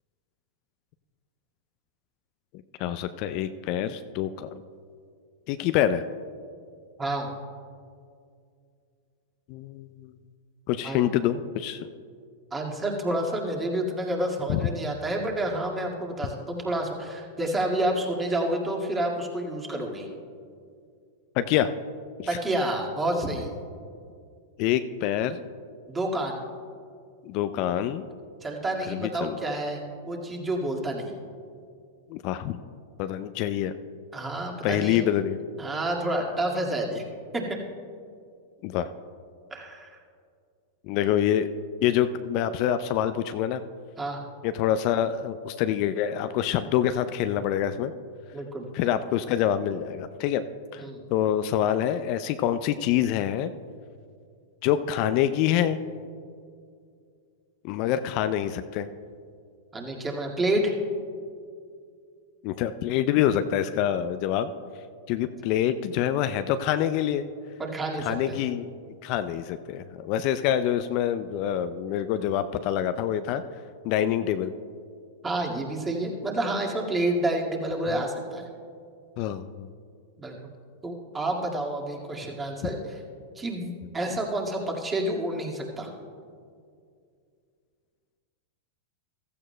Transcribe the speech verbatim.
क्या हो सकता है? एक पैर, दो कान। एक ही पैर है? हाँ। हम्म, कुछ आ- हिंट दो कुछ। आंसर थोड़ा सा मेरे भी उतना ज्यादा समझ में नहीं आता है, बट हाँ मैं आपको बता सकता हूँ थोड़ा सा। जैसे अभी आप सोने जाओगे तो फिर आप उसको यूज करोगे। तकिया। तकिया। बहुत सही। एक पैर, दो कान। दो कान, चलता फिर नहीं, भी बताओ चल। क्या है। वो चीज जो बोलता नहीं। वाह, पता नहीं चाहिए। हाँ पता नहीं पहली ही है। पता नहीं। हाँ थोड़ा टफ है शायद ये। वाह। देखो ये ये जो मैं आपसे आप सवाल पूछूंगा ना, हाँ ये थोड़ा सा उस तरीके का है, आपको शब्दों के साथ खेलना पड़ेगा इसमें। बिल्कुल। फिर आपको उसका जवाब मिल जाएगा, ठीक है? हम्म। तो सवाल है, ऐसी कौन सी चीज है जो खाने की है मगर खा नहीं सकते? आने क्या मैं प्लेट। अच्छा, प्लेट भी हो सकता है इसका जवाब, क्योंकि प्लेट जो है वो है तो खाने के लिए, पर खा नहीं खाने सकते। की खा नहीं सकते। वैसे इसका जो इसमें अ, मेरे को जवाब पता लगा था वो ये था, डाइनिंग टेबल। हाँ ये भी सही है, मतलब हाँ इसमें प्लेट डाइनिंग टेबल वगैरह आ सकता है। हाँ। बिल्कुल। तो आप बताओ अभी क्वेश्चन का आंसर कि ऐसा कौन सा पक्षी है जो उड़ नहीं सकता।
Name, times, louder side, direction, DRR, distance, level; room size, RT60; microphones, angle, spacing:
voice 1, 2.8-4.5 5.5-6.0 9.5-10.1 10.7-11.9 14.5-14.6 21.4-21.7 22.2-22.4 24.6-25.4 27.2-28.0 28.9-29.3 32.1-32.6 33.0-33.7 34.6-35.4 38.6-38.9 40.8-41.5 41.8-43.6 44.4-47.9 48.7-50.4 50.7-50.8 51.1-53.5 54.6-55.8 57.6-58.9 62.4-64.5 65.1-67.3 68.0-68.7 69.0-73.4 73.8-74.5 77.9-78.0 79.2-79.7, left 10 dB, 50° left, 11 dB, 0.4 m, -26 dB
voice 2, 7.0-7.3 10.8-11.0 12.5-20.1 22.3-23.6 25.9-26.4 28.4-31.2 34.1-35.0 35.6-37.0 37.3-37.6 39.5-40.0 44.0-44.2 48.3-48.7 50.8-51.0 59.7-60.7 67.6-68.4 75.2-78.5 80.2-80.5 80.8-83.0 83.4-85.9, right 1 dB, 20° right, 0 dB, 1.9 m, -29 dB
15.0 x 14.0 x 2.2 m, 2.3 s
hypercardioid pair, 100°, 0 cm